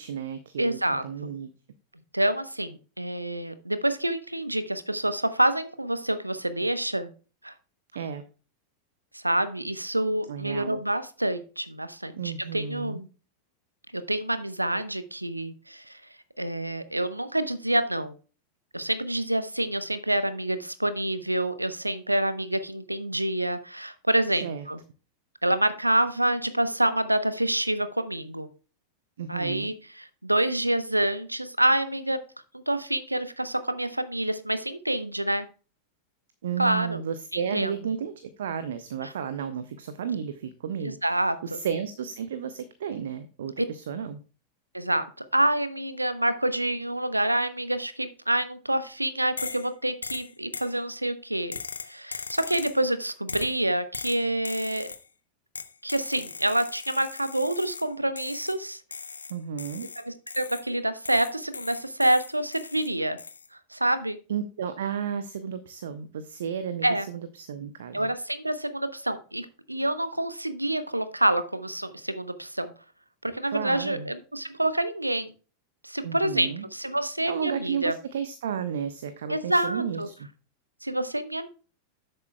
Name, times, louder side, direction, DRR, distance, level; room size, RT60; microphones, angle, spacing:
voice 1, 0.0-1.5 7.9-8.2 10.3-10.8 12.2-13.0 24.4-24.7 29.2-29.7 36.4-44.2 59.3-59.9 64.3-68.1 73.5-74.1 76.0-76.7 77.2-80.3, right 7 dB, 60° right, 12 dB, 0.7 m, -33 dB
voice 2, 0.6-1.0 2.1-7.1 7.4-7.5 9.1-13.1 13.9-16.0 16.4-18.1 18.7-24.8 25.4-28.5 29.3-32.2 32.7-35.5 36.6-37.0 37.3-37.7 39.0-39.1 40.8-41.4 43.6-43.7 44.7-51.6 51.9-54.9 55.8-58.8 60.0-63.2 63.7-64.2 66.8-67.1 67.9-72.7 73.2-75.3 75.8-77.9 79.3-80.1 80.8-81.5, right 1 dB, 85° right, 13 dB, 0.8 m, -27 dB
sound 1, 49.4-49.7 50.0-50.7 51.5-52.8 53.3-53.6 53.9-55.1 55.5-57.9 58.2-58.6 58.9-60.7 61.0-62.9 63.2-63.5, left 5 dB, 75° left, 0.7 m, -39 dB
10.5 x 7.7 x 2.2 m, 0.35 s
figure-of-eight pair, 90°, 0 cm